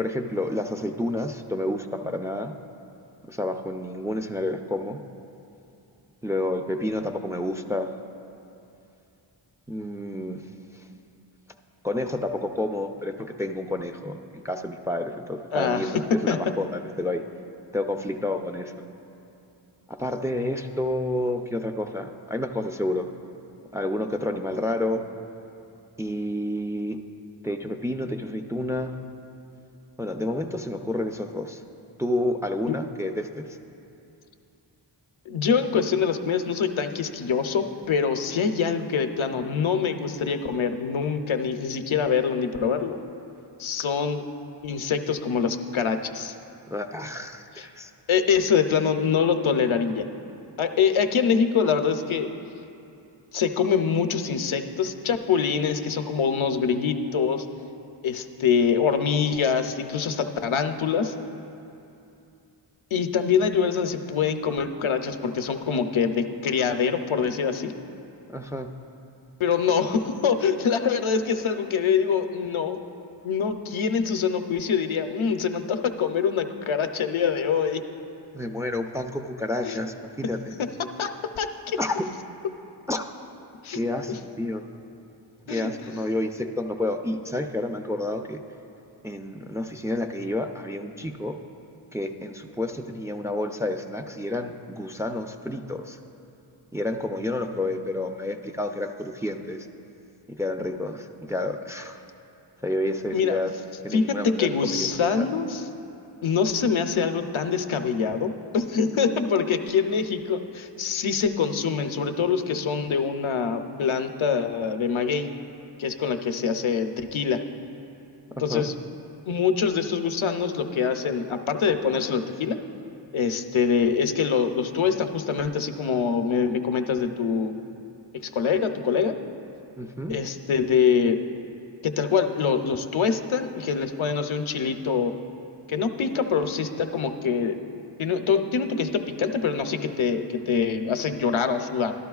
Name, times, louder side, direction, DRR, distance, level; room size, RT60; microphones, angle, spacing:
voice 1, 0.0-2.5 3.3-5.0 6.2-7.9 9.7-10.4 11.8-17.2 17.7-18.7 19.9-23.1 23.7-25.1 26.0-27.0 27.4-29.0 30.0-31.6 32.0-33.5 46.7-47.9 68.3-68.7 78.3-80.5 81.8-82.1 82.9-83.1 83.7-84.7 85.5-88.4 89.0-91.4 91.9-96.0 96.7-99.7 100.3-102.0 102.6-103.5 103.8-105.3 118.3-118.7 129.8-130.1, left 1 dB, 5° right, 5 dB, 0.4 m, -29 dB
voice 2, 15.5-15.9 16.3-16.4 32.7-32.8 35.3-43.0 43.6-44.2 44.6-46.3 47.6-47.7 48.1-50.1 50.6-52.3 53.3-57.5 58.0-61.1 62.9-67.7 69.4-72.8 73.2-77.8 79.6-79.8 80.6-81.1 81.4-81.8 83.6-84.2 85.5-85.7 103.1-103.4 103.9-105.6 106.2-115.3 115.8-117.4 118.4-118.7 119.3-122.6 123.1-127.6 128.2-129.2 130.1-131.2 131.8-135.1 135.7-137.6 138.0-141.9, left 6 dB, 85° left, 8 dB, 0.6 m, -24 dB
12.5 x 12.0 x 2.3 m, 2.7 s
wide cardioid pair, 50°, 47 cm